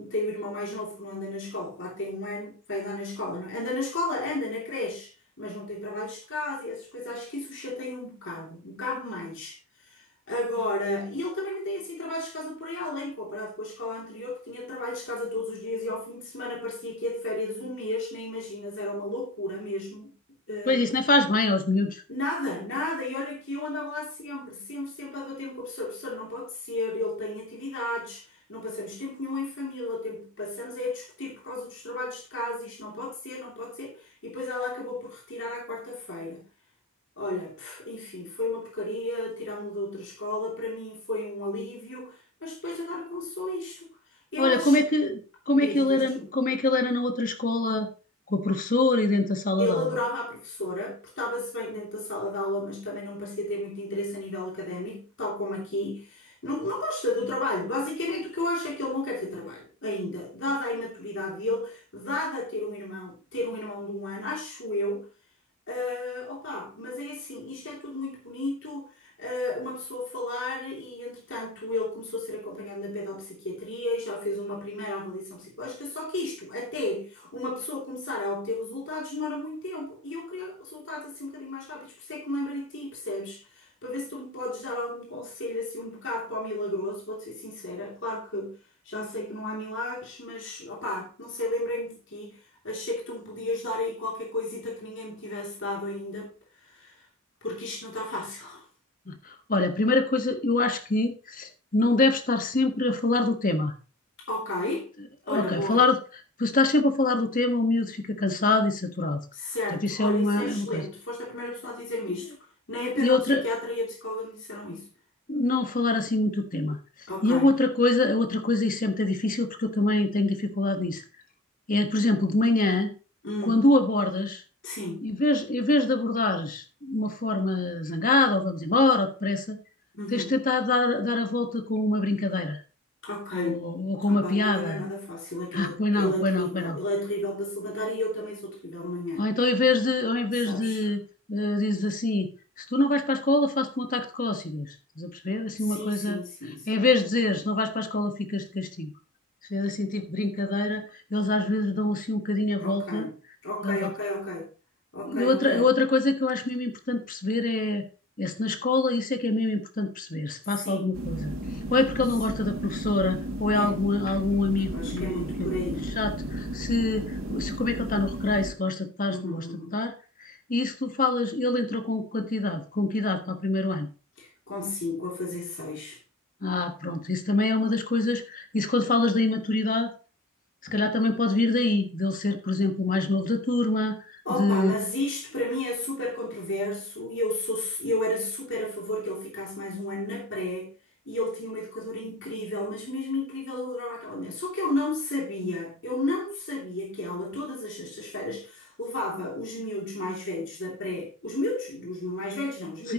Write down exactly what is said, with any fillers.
Tenho um irmão mais novo que não anda na escola, claro que tem um ano, vai andar na escola, não é? Anda na escola, anda na creche, mas não tem trabalhos de casa e essas coisas, acho que isso o chateia um bocado, um bocado mais. Agora, e ele também não tem assim trabalhos de casa por aí além, comparado com a escola anterior, que tinha trabalhos de casa todos os dias e ao fim de semana parecia que ia de férias um mês, nem imaginas, era uma loucura mesmo. Pois isso não faz bem aos miúdos. Nada, nada, e olha que eu andava lá sempre, sempre, sempre a bater com o professor, professor, não pode ser, ele tem atividades, não passamos tempo nenhum em família, o tempo que passamos é a discutir por causa dos trabalhos de casa, isto não pode ser, não pode ser, e depois ela acabou por retirar à quarta-feira. Olha, enfim, foi uma porcaria, tirar-me de outra escola, para mim foi um alívio, mas depois agora começou isto. Eu Olha, acho... como, é que, como, é que ele era, como é que ele era na outra escola, com a professora e dentro da sala de aula? Ele adorava a professora, portava-se bem dentro da sala de aula, mas também não parecia ter muito interesse a nível académico, tal como aqui. Não, não gosta do trabalho. Basicamente o que eu acho é que ele não quer ter trabalho ainda, dada a imaturidade dele, dada ter um irmão, ter um irmão de um ano, acho eu. Uh, opa, mas é assim, isto é tudo muito bonito, uh, uma pessoa falar e entretanto ele começou a ser acompanhado da pedopsiquiatria e já fez uma primeira avaliação psicológica, só que isto, até uma pessoa começar a obter resultados demora muito tempo e eu queria resultados assim um bocadinho mais rápidos, por isso é que me lembrei de ti, percebes? Para ver se tu me podes dar algum conselho assim um bocado para o milagroso, vou-te ser sincera, claro que já sei que não há milagres, mas opá, não sei, lembrei-me de ti. Achei que tu me podias dar aí qualquer coisita que ninguém me tivesse dado ainda, porque isto não está fácil. Olha, a primeira coisa, eu acho que não deves estar sempre a falar do tema. Ok. Olha, ok, falar, se estás sempre a falar do tema, o miúdo fica cansado e saturado. Certo, portanto, isso é olha, uma, isso é excelente. Tu foste a primeira pessoa a dizer-me isto. Nem a psiquiatra e a psicóloga me disseram isso. Não falar assim muito do tema. Okay. E a outra coisa, a outra coisa, isso é muito difícil, porque eu também tenho dificuldade nisso. É, por exemplo, de manhã, hum. quando o abordas, Sim. Em, vez, em vez de abordares de uma forma zangada, ou vamos embora, ou depressa, uhum. tens de tentar dar, dar a volta com uma brincadeira. Ok. Ou, ou com uma okay. piada. Não é nada fácil. Aqui. Ah, pois não, pois não, pois não. Ele é terrível para se levantar e eu também sou terrível de manhã. Ou então, em vez de, ou em vez de uh, dizes assim, se tu não vais para a escola, faço-te um ataque de cócegas. Estás a perceber? Assim uma sim, coisa, sim, sim, sim. Em vez de dizeres, não vais para a escola, ficas de castigo. Se fez assim tipo de brincadeira, eles às vezes dão assim um bocadinho a volta. Ok, ok, ok. okay. okay e outra, okay. outra coisa que eu acho mesmo importante perceber é, é se na escola, isso é que é mesmo importante perceber, se passa Sim. alguma coisa. Ou é porque ele não gosta da professora, ou é algum, algum amigo acho que é muito por aí. chato, se, se como é que ele está no recreio, se gosta de estar, se não gosta de estar. E isso tu falas, ele entrou com quantidade, com que idade para o primeiro ano? Com cinco, a fazer seis. Ah, pronto, isso também é uma das coisas, isso quando falas da imaturidade, se calhar também pode vir daí, dele ser, por exemplo, o mais novo da turma. Opa, de... mas isto para mim é super controverso e eu, sou, eu era super a favor que ele ficasse mais um ano na pré e ele tinha uma educadora incrível, mas mesmo incrível eu adorava aquela mulher. Só que eu não sabia, eu não sabia que ela todas as sextas-feiras levava os miúdos mais velhos da pré, os miúdos, os mais velhos não, os miúdos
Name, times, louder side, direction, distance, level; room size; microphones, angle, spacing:
voice 1, 0.0-5.1 5.4-9.6 9.8-20.1 20.5-20.9 22.1-36.4 37.2-43.9 44.3-44.8 45.5-46.1 49.6-65.0 65.7-88.5 88.8-92.4 92.6-96.3 96.6-97.1 97.4-98.6 104.3-104.9 105.3-105.9 109.3-112.3 112.7-114.9 117.1-117.5 123.2-123.6 124.6-125.0 129.9-130.4 133.0-133.7 134.1-139.2 140.3-140.9 145.6-146.8 152.6-153.1 153.4-154.5 154.9-155.7 160.6-160.9 162.3-162.4 163.5-163.8 164.7-165.9 169.1-169.8 174.2-176.0 184.2-190.7 191.0-202.9, left 2 dB, 60° left, 3.0 m, -33 dB
voice 2, 20.7-22.0 44.4-45.2 45.5-47.9 48.3-50.0 99.1-103.7 105.3-106.0 106.4-109.2 109.8-110.8 113.0-113.4 115.3-116.8 117.2-121.0 121.7-122.9 123.4-124.4 125.0-129.6 130.1-132.6 133.3-134.8 135.5-136.8 139.2-141.0 141.3-142.3 142.6-146.2 146.7-148.9 149.5-153.1 153.6-153.9 155.0-157.8 158.2-161.3 161.7-165.5 166.0-169.5 169.7-169.9 170.2-173.9 176.4-179.9 180.6-184.0 184.3-184.7 202.8-202.9, left 2 dB, 40° left, 1.5 m, -25 dB
sound 1, 160.9-168.5, right 1 dB, 85° right, 2.6 m, -34 dB
10.5 x 9.2 x 3.0 m
head